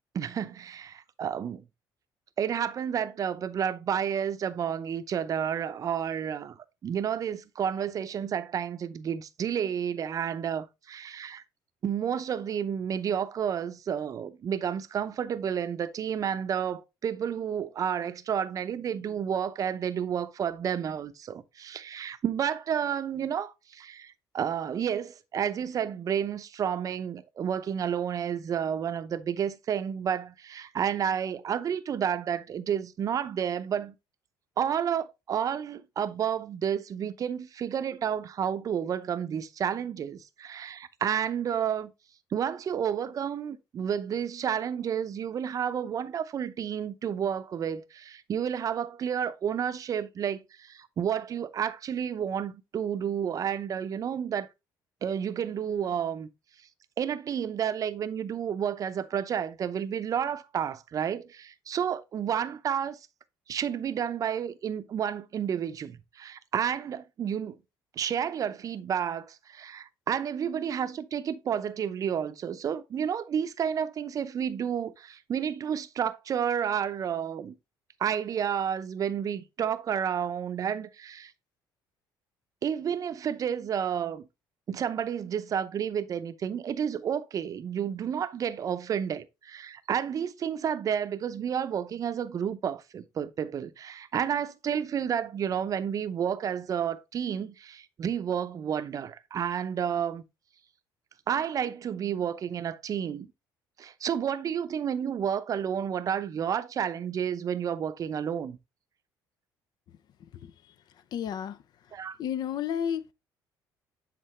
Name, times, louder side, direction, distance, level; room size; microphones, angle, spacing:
voice 1, 0.1-1.6 2.4-11.4 11.8-33.9 34.6-41.9 42.3-54.5 55.0-56.3 57.0-63.0 63.5-67.6 68.0-77.5 78.0-81.3 82.6-84.2 84.7-100.2 101.3-103.3 103.8-108.6 111.9-112.2, right 8 dB, 45° right, 0.6 m, -31 dB
voice 2, 110.2-110.7 111.1-111.6 112.2-113.0, left 9 dB, 60° left, 0.6 m, -32 dB
7.6 x 3.9 x 3.2 m
cardioid pair, 105°, 8 cm